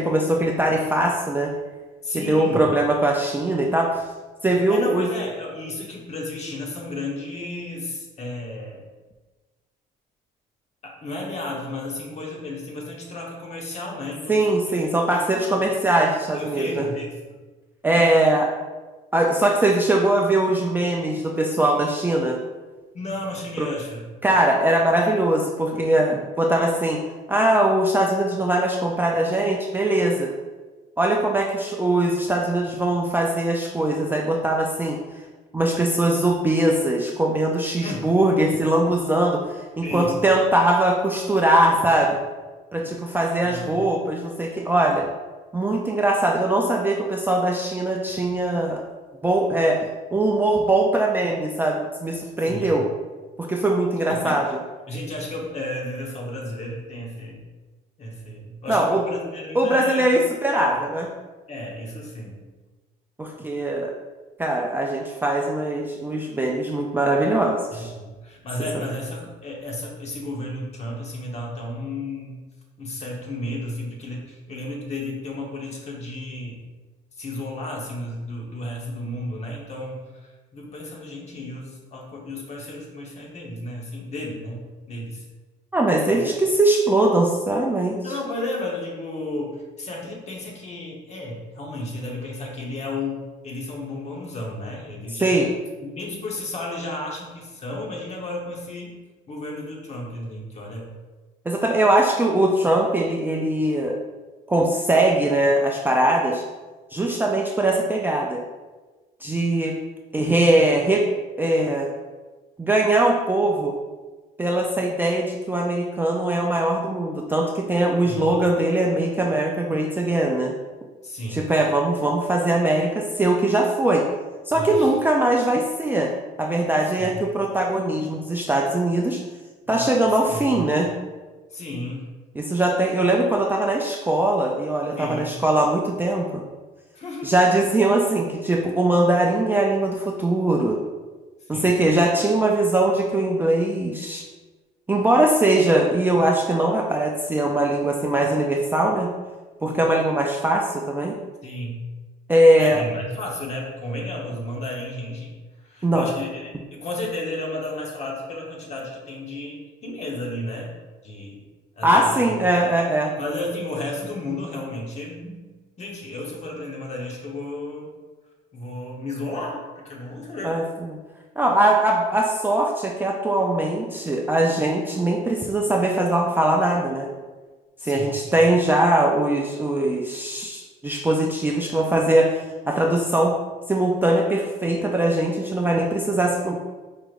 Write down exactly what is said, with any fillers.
Começou aquele tarifaço, né? Que deu um problema com a China e tal. Você viu... É, não, os... é, isso que Brasil e China são grandes... É... Não é aliados, mas assim, coisa, eles têm bastante troca comercial, né? Sim, sim, são parceiros comerciais dos Estados Unidos, né? É... Só que você chegou a ver os memes do pessoal da China? Não, não cheguei a achar. Cara, era maravilhoso, porque botava assim, ah, os Estados Unidos não vai mais comprar da gente? Beleza. Olha como é que os Estados Unidos vão fazer as coisas. Aí botava assim, umas pessoas obesas comendo cheeseburger, se lambuzando, enquanto tentava costurar, sabe? Pra tipo fazer as roupas, não sei o que. Olha, muito engraçado. Eu não sabia que o pessoal da China tinha bom, é, um humor bom pra meme, sabe? Isso me surpreendeu, porque foi muito engraçado. A gente acha que é, é só o brasileiro que tem esse... Não, o brasileiro, o brasileiro é insuperável, né? É, isso sim. Porque, cara, a gente faz umas, uns memes muito maravilhosos. Mas, é, mas essa, essa, esse governo Trump, assim, me dá até um, um certo medo, assim, porque ele, eu lembro que dele tem uma política de se isolar, assim, do, do resto do mundo, né? Então, eu fico pensando, gente, e os, e os parceiros comerciais deles, né? Assim, dele, né? Deles. Ah, mas eles que se explodam, sinceramente. Não, mas é, mas eu digo, será que ele pensa que, é, realmente, ele deve pensar que ele é o, eles são um bombonzão, né? Eles, sim. Eles por si só eles já acham que são, imagina agora com esse governo do Trump, que olha... Exatamente, eu acho que o Trump, ele, ele consegue, né, as paradas justamente por essa pegada de re, re, é, ganhar o povo pela essa ideia de que o americano é o maior do mundo. Tanto que tem, o slogan dele é Make America Great Again, né? Sim. Tipo, é, vamos, vamos fazer a América ser o que já foi. Só que nunca mais vai ser. A verdade é que o protagonismo dos Estados Unidos está chegando ao fim, né? Sim. Isso já tem... Eu lembro quando eu estava na escola, e olha, eu estava na escola há muito tempo, já diziam assim, que tipo, o mandarim é a língua do futuro. Não sei o quê. Já tinha uma visão de que o inglês... Embora seja, e eu acho que não vai parar de ser uma língua assim mais universal, né? Porque é uma língua mais fácil também. Sim. É, é mais fácil, né? Convenhamos, o mandarim, gente. Não. Acho que, com certeza ele é uma das mais fáceis pela quantidade que tem de chinês ali, né? De, ah, sim, é, é, é. Mas assim, o resto do mundo realmente. Gente, eu se for aprender mandarim, acho que eu vou, vou me isolar, porque eu não vou saber. Ah, sim. Não, a, a, a sorte é que atualmente a gente nem precisa saber fazer, falar nada, né? Assim, a gente tem já os, os dispositivos que vão fazer a tradução simultânea perfeita pra gente, a gente não vai nem precisar se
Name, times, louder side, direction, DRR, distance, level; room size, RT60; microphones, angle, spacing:
voice 1, 0.0-1.5 2.1-4.0 4.4-5.1 14.3-16.9 17.8-18.5 19.1-22.4 23.6-23.7 24.2-27.0 27.3-30.3 31.0-35.0 35.5-42.2 42.7-45.1 45.5-48.8 49.2-49.8 50.1-52.9 53.4-54.4 58.7-59.0 59.6-61.1 63.2-63.9 64.4-67.9 85.7-88.0 95.2-95.5 101.5-104.0 104.5-106.4 106.9-108.4 109.2-109.7 110.1-111.0 111.4-111.9 112.6-113.8 114.4-120.5 121.3-124.1 124.5-126.1 126.4-129.2 129.7-130.9 132.4-136.4 137.2-140.8 141.5-144.3 144.9-149.1 149.6-151.2 152.3-152.8 155.8-156.0 161.8-163.1 170.4-171.0 171.4-177.1 177.8-183.3 183.7-186.7, right 1 dB, 10° right, -1 dB, 0.3 m, -21 dB
voice 2, 2.0-2.7 4.7-8.8 10.8-14.4 14.7-14.8 15.1-15.4 16.3-17.1 22.9-24.1 37.8-38.1 39.8-40.2 43.4-43.7 52.4-52.8 54.1-54.4 54.9-57.4 58.0-60.2 60.5-60.8 61.5-62.4 67.7-72.4 72.8-76.6 77.2-84.6 84.9-85.2 86.1-86.5 88.0-95.3 95.8-99.0 99.3-100.9 118.0-118.3 121.0-121.5 124.5-124.9 127.0-127.2 129.7-129.9 130.2-130.6 131.5-132.1 135.0-135.4 136.9-137.3 141.5-141.9 151.4-151.9 152.6-155.3 155.6-160.7 161.0-161.4 161.8-162.3 163.2-165.5 165.8-167.9 168.5-170.6 177.8-178.4, left 1 dB, 40° left, -1 dB, 1.0 m, -33 dB
4.8 x 3.1 x 2.5 m, 1.3 s
cardioid pair, 110°, 17 cm